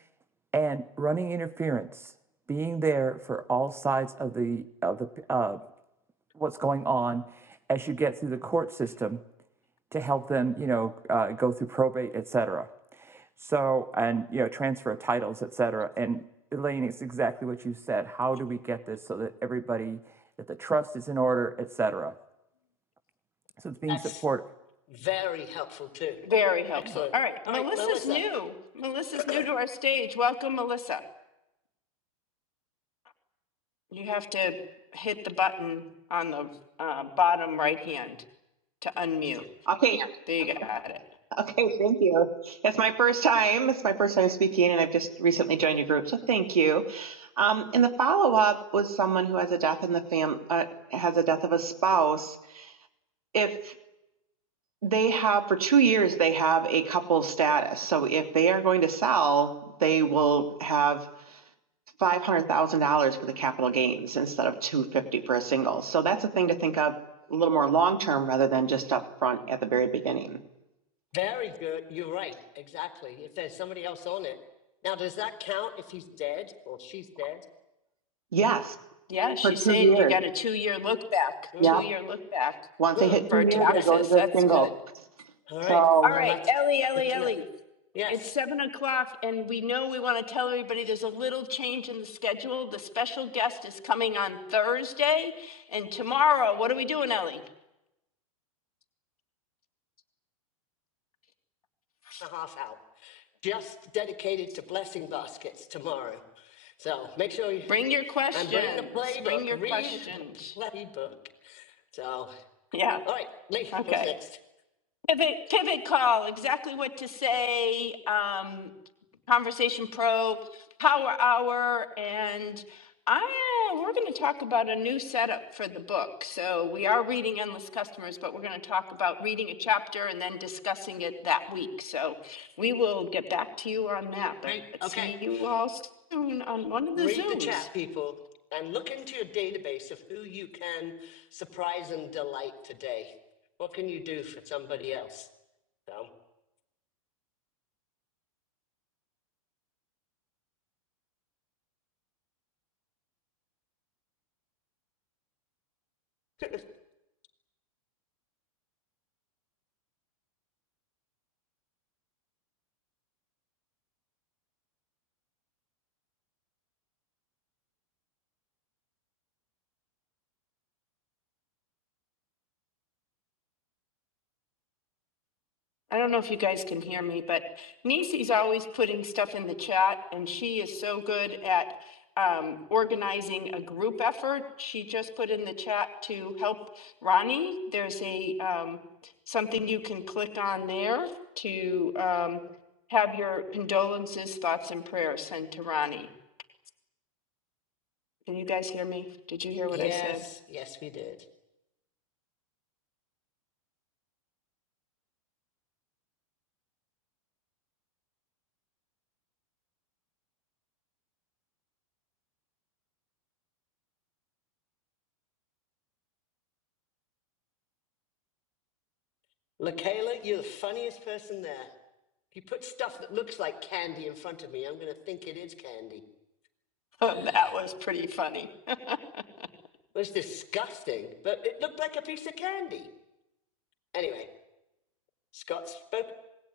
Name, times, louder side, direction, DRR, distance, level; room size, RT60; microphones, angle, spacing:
voice 1, 0.5-2.1 2.5-5.6 6.3-9.2 9.9-12.7 13.0-16.2 16.5-20.0 20.4-22.1 23.6-24.4, right 4 dB, 15° right, 13 dB, 1.1 m, -29 dB
voice 2, 23.9-24.2 24.9-26.2 26.9-27.1 27.4-28.2 29.1-29.5 71.1-74.4 74.8-77.4 81.5-81.7 83.0-83.2 83.5-83.8 85.5-86.4 87.1-87.3 87.9-88.3 102.2-102.8 103.0-107.7 108.3-111.2 111.4-112.4 113.1-114.1 134.4-135.6 137.0-138.1 138.5-143.1 143.6-145.3 145.9-146.1 156.4-156.6 199.7-201.2 219.6-221.7 222.5-226.0 227.1-227.5 229.9-232.9 233.9-234.3 235.3-236.1, left 14 dB, 40° left, 7 dB, 4.4 m, -34 dB
voice 3, 26.2-31.0 33.9-34.5 34.9-36.5 36.8-38.2 38.8-39.4 40.3-41.0 79.1-81.3 81.6-82.5 83.3-84.7 86.0-87.4 88.1-97.4 102.1-102.3 107.7-108.9 109.3-110.6 112.7-113.0 113.7-114.1 115.1-118.7 119.3-134.5 135.0-135.8 136.1-137.7 175.9-188.8 189.0-192.4 192.9-196.1 198.3-200.2 227.0-229.5, left 7 dB, 80° left, 5 dB, 3.2 m, -29 dB
voice 4, 39.7-40.1 41.3-52.7 53.3-53.7 54.8-61.1 62.0-66.9 67.3-70.4 78.3-78.7 79.4-80.1 81.6-81.8 82.8-84.7 85.7-86.1, right 6 dB, 85° right, 6 dB, 3.0 m, -24 dB
26.5 x 21.0 x 9.8 m, 0.89 s
hypercardioid pair, 105°, 18 cm